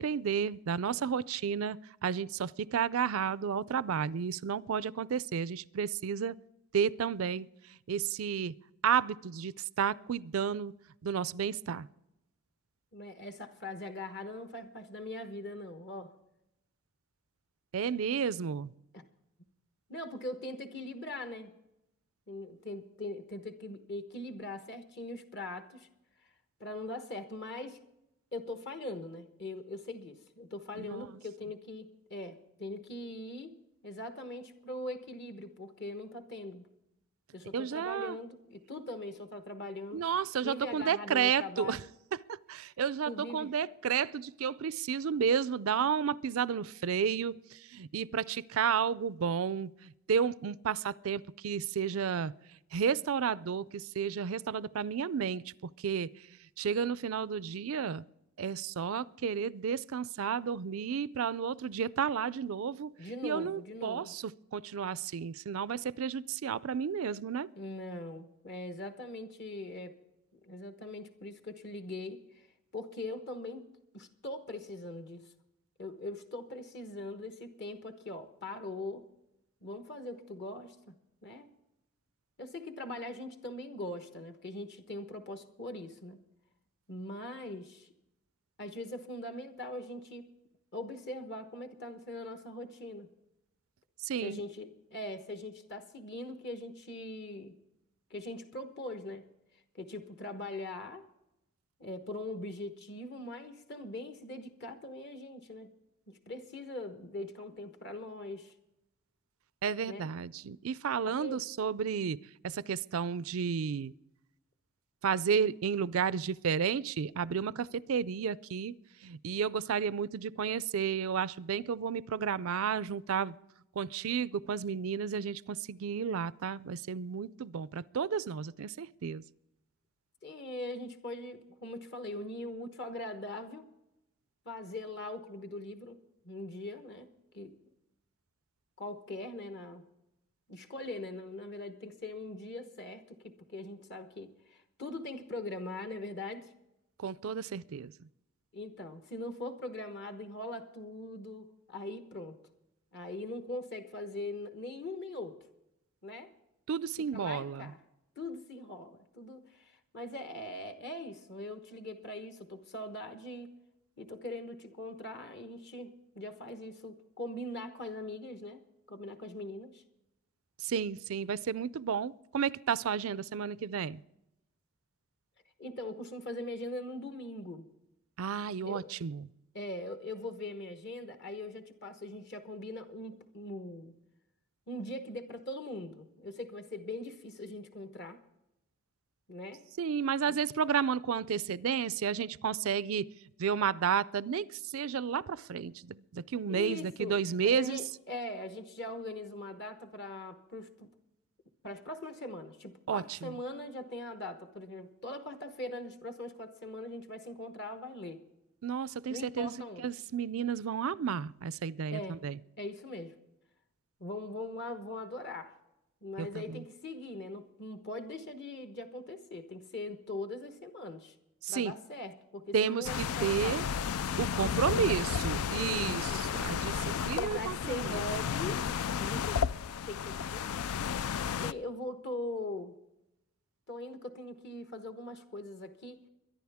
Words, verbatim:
depender da nossa rotina, a gente só fica agarrado ao trabalho, e isso não pode acontecer. A gente precisa ter também esse hábito de estar cuidando do nosso bem-estar. Essa frase agarrada não faz parte da minha vida, não, ó. É mesmo? Não, porque eu tento equilibrar, né? Tento, tento equilibrar certinho os pratos para não dar certo, mas eu tô falhando, né? Eu, eu sei disso. Eu tô falhando Nossa. porque eu tenho que, é, tenho que ir exatamente pro equilíbrio, porque não tá tendo. Eu só tô eu já... trabalhando, e tu também só tá trabalhando. Nossa, eu já tô com decreto. Eu já tô com decreto de que eu preciso mesmo dar uma pisada no freio e praticar algo bom, ter um, um passatempo que seja restaurador, que seja restaurador para minha mente, porque chega no final do dia, é só querer descansar, dormir, para no outro dia estar lá de novo. De novo e eu não posso novo. continuar assim, senão vai ser prejudicial para mim mesmo, né? Não, é exatamente, é exatamente por isso que eu te liguei, porque eu também estou precisando disso. Eu, eu estou precisando desse tempo aqui, ó, parou, vamos fazer o que tu gosta, né? Eu sei que trabalhar a gente também gosta, né? Porque a gente tem um propósito por isso, né? Mas, às vezes é fundamental a gente observar como é que está sendo a nossa rotina. Sim. Se a gente, é, se a gente está seguindo o que a gente, que a gente propôs, né? Que é tipo, trabalhar é, por um objetivo, mas também se dedicar também a gente, né? A gente precisa dedicar um tempo para nós. É verdade. Né? E falando sobre essa questão de fazer em lugares diferentes, abri uma cafeteria aqui e eu gostaria muito de conhecer. Eu acho bem que eu vou me programar, juntar contigo, com as meninas, e a gente conseguir ir lá, tá? Vai ser muito bom para todas nós, eu tenho certeza. Sim, a gente pode, como eu te falei, unir o útil ao agradável, fazer lá o Clube do Livro um dia, né? Que qualquer, né? Na, escolher, né? Na, na verdade, tem que ser um dia certo, que, porque a gente sabe que tudo tem que programar, não é verdade? Com toda certeza. Então, se não for programado, enrola tudo, aí pronto. Aí não consegue fazer nenhum nem outro, né? Tudo se embola. Tudo se enrola, tudo... Mas é, é, é isso, eu te liguei para isso, eu tô com saudade e, e tô querendo te encontrar, e a gente já faz isso, combinar com as amigas, né? Combinar com as meninas. Sim, sim, vai ser muito bom. Como é que tá a sua agenda semana que vem? Então, eu costumo fazer minha agenda no domingo. Ai, eu, ótimo. É, eu, eu vou ver a minha agenda, aí eu já te passo, a gente já combina um, um, um dia que dê para todo mundo. Eu sei que vai ser bem difícil a gente encontrar, né? Sim, mas às vezes programando com antecedência, a gente consegue ver uma data, nem que seja lá para frente, daqui um mês, Isso. daqui dois meses. A gente, é, a gente já organiza uma data para para as próximas semanas. Tipo, quatro semanas já tem a data. Por exemplo, toda quarta-feira, nas próximas quatro semanas, a gente vai se encontrar, vai ler. Nossa, eu tenho Não certeza que as meninas vão amar essa ideia é, também. É isso mesmo. Vão, vão, vão adorar. Mas eu aí também. Tem que seguir, né? Não, não pode deixar de, de acontecer. Tem que ser todas as semanas. Sim. Pra dar certo. Porque temos que ter o compromisso. Isso. A disciplina. A gente tem que... Eu vou, tô, tô indo que eu tenho que fazer algumas coisas aqui.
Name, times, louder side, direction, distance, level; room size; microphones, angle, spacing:
voice 1, 0.0-6.3 6.7-7.5 7.9-8.5 8.8-10.7 11.0-11.9 17.7-18.7 30.8-31.1 37.5-38.2 39.9-41.8 42.3-52.3 52.7-55.4 55.8-56.1 56.6-58.0 58.4-62.9 63.2-67.5 94.1-94.4 109.6-112.2 112.4-113.9 115.0-118.7 119.0-123.4 123.8-129.2 147.0-147.9 156.7-157.7 170.6-174.0 178.2-179.3 189.8-193.1 193.4-197.8 202.9-203.4 208.6-212.4 216.2-216.6 221.4-221.7 222.5-223.6 224.2-228.0, right 7 dB, 70° right, 0.4 m, -32 dB
voice 2, 12.9-16.1 18.9-19.0 19.9-21.5 22.3-25.9 26.6-27.8 28.3-33.5 33.8-36.7 37.3-40.0 40.4-41.9 43.0-43.5 63.0-64.1 67.6-69.9 70.3-72.5 72.7-73.6 73.9-75.3 75.8-79.0 79.6-80.9 81.2-81.5 82.4-86.2 86.9-87.9 88.6-90.2 90.7-93.1 94.2-97.6 98.1-99.2 99.7-101.0 101.8-105.7 106.1-108.5 109.9-110.1 111.0-111.4 130.2-133.6 134.4-136.0 136.2-137.1 137.3-137.5 138.8-139.8 140.5-146.5 148.5-152.4 152.9-155.4 156.0-156.3 157.1-157.8 158.2-163.5 164.0-168.6 168.9-169.8 175.6-177.6 178.6-178.9 179.5-183.9 184.7-188.2 189.3-189.6 196.5-197.2 197.4-200.9 201.6-208.2 209.1-209.9 211.9-212.2 212.6-213.1 214.0-215.5 216.0-221.1 221.5-223.7 224.4-225.0 225.5-226.3 227.0-228.6 228.9-229.4 229.9-230.6 231.2-232.7 233.7-236.0, left 1 dB, 50° left, 1.2 m, -41 dB
sound 1, 222.8-231.5, left 7 dB, 80° left, 0.4 m, -33 dB
23.0 x 11.0 x 3.5 m
head